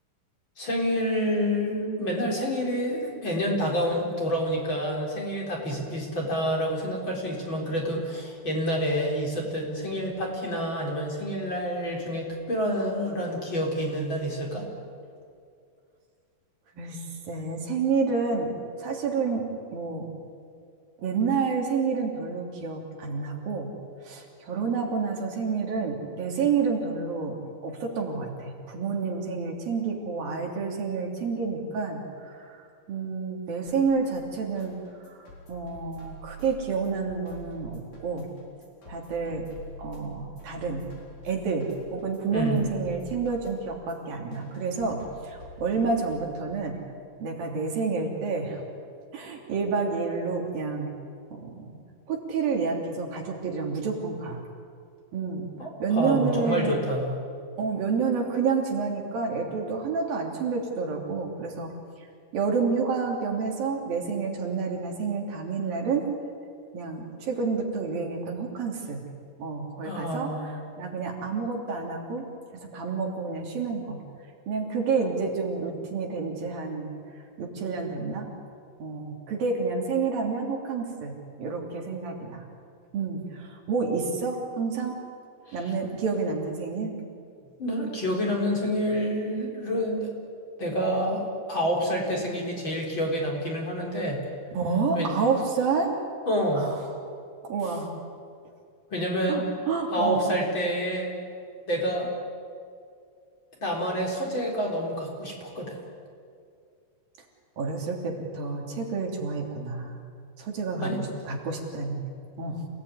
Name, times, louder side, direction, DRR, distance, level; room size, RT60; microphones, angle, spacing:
voice 1, 0.6-14.7 42.3-42.7 55.6-57.2 69.8-70.6 85.5-85.6 87.6-90.1 90.6-94.2 94.9-95.2 96.3-96.7 98.9-99.4 99.9-101.1 101.7-102.1 103.6-105.8 110.8-111.0, equal, 35° left, -1 dB, 4.7 m, -28 dB
voice 2, 16.7-18.5 18.8-20.1 21.0-23.7 24.0-27.4 27.6-32.6 32.9-34.8 35.1-38.3 38.9-39.5 39.8-40.9 41.2-46.8 47.2-48.6 49.1-50.9 51.3-51.7 52.1-54.4 55.1-55.5 55.8-56.8 57.6-61.7 62.3-66.1 66.7-69.0 69.4-72.3 72.6-74.0 74.5-76.9 77.4-78.3 78.8-82.4 82.9-85.0 85.5-87.0 94.5-95.9 96.6-96.8 97.4-97.9 99.3-100.4 107.6-110.0 110.4-112.1 112.4-112.7, right 5 dB, 75° right, 0 dB, 4.9 m, -29 dB
sound 1, 33.7-46.6, right 1 dB, 50° left, 5.3 m, -47 dB
28.0 x 18.0 x 9.8 m, 2.3 s
omnidirectional pair, 4.1 m